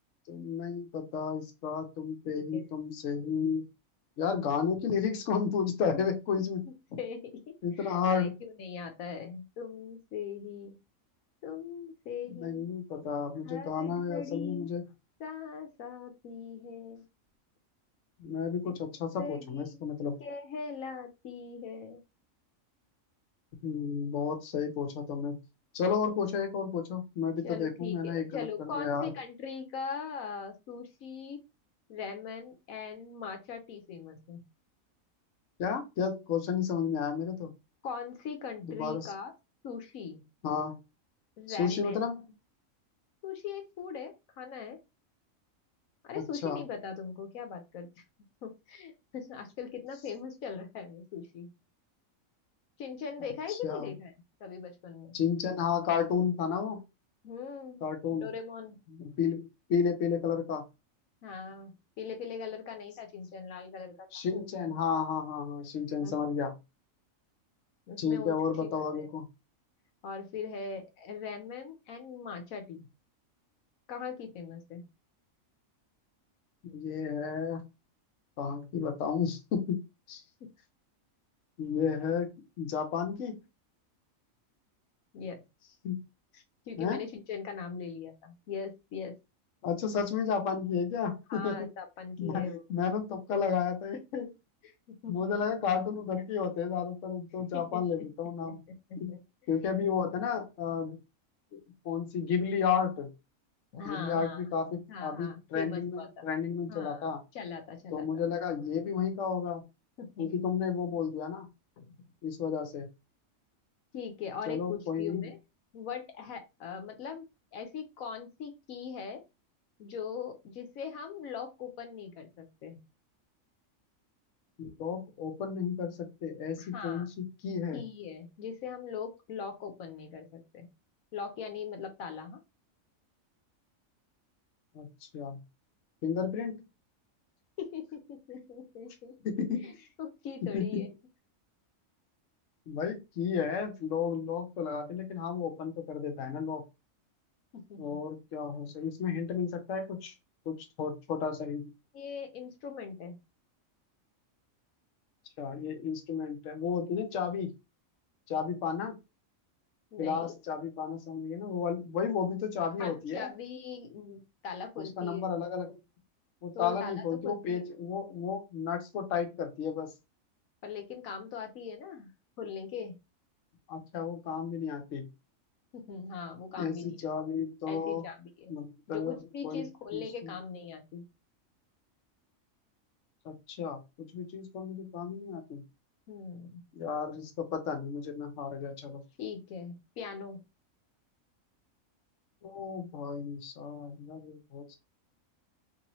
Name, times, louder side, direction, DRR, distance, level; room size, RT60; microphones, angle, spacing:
voice 1, 0.3-3.6 4.2-6.7 7.6-8.3 12.3-14.8 18.2-20.2 23.6-25.4 25.7-29.1 35.6-37.5 38.6-39.1 40.4-40.8 41.5-42.2 46.1-46.6 53.5-53.9 55.1-56.8 57.8-58.3 58.9-60.6 64.1-66.5 68.0-69.3 76.7-77.6 78.4-79.8 80.1-80.2 81.6-82.3 82.6-83.4 85.8-86.0 86.8-87.0 89.6-91.7 92.2-94.3 95.1-98.6 99.0-99.1 99.5-101.0 101.5-101.6 101.8-103.1 103.8-107.2 107.9-109.6 110.2-111.5 112.2-112.9 114.5-115.3 124.6-127.8 134.7-135.4 136.0-136.6 138.3-138.4 139.2-139.9 140.5-140.8 142.7-146.6 147.8-150.1 150.5-151.7 155.4-157.5 158.3-159.0 160.0-163.3 164.8-165.8 166.4-169.9 173.7-175.1 176.6-178.0 178.5-179.2 179.4-179.6 179.9-180.3 183.2-185.6 186.7-189.0 192.4-194.8, left 7 dB, 70° left, 6 dB, 1.0 m, -32 dB
voice 2, 6.6-10.8 11.4-12.6 13.4-14.7 15.2-17.0 18.5-18.8 19.2-19.8 20.2-22.0 27.4-31.4 31.9-34.4 37.8-39.3 39.6-40.2 41.4-42.0 43.2-44.8 46.0-47.9 48.4-51.5 52.8-54.1 54.4-55.2 57.2-57.8 58.1-58.8 61.2-64.4 66.0-66.2 67.9-68.3 68.6-68.7 68.9-69.1 70.0-72.9 73.9-74.8 80.4-80.5 85.1-85.4 86.7-89.1 91.3-92.6 95.0-95.3 97.5-97.8 98.5-98.6 98.9-99.2 103.7-104.4 104.9-106.3 106.7-107.1 107.3-108.2 110.0-110.5 111.8-112.0 113.9-115.4 115.7-117.3 117.5-119.2 119.8-122.8 126.6-127.1 127.7-130.7 131.1-132.4 137.6-139.2 139.6-139.7 140.0-140.9 147.5-148.0 151.9-153.2 159.9-160.3 162.8-165.3 166.5-167.6 170.6-172.1 172.4-173.0 175.7-177.0 177.7-178.6 178.9-181.0 186.1-186.6 189.2-190.4, left 6 dB, 90° left, 6 dB, 1.1 m, -40 dB
2.9 x 2.8 x 3.0 m, 0.25 s
omnidirectional pair, 1.4 m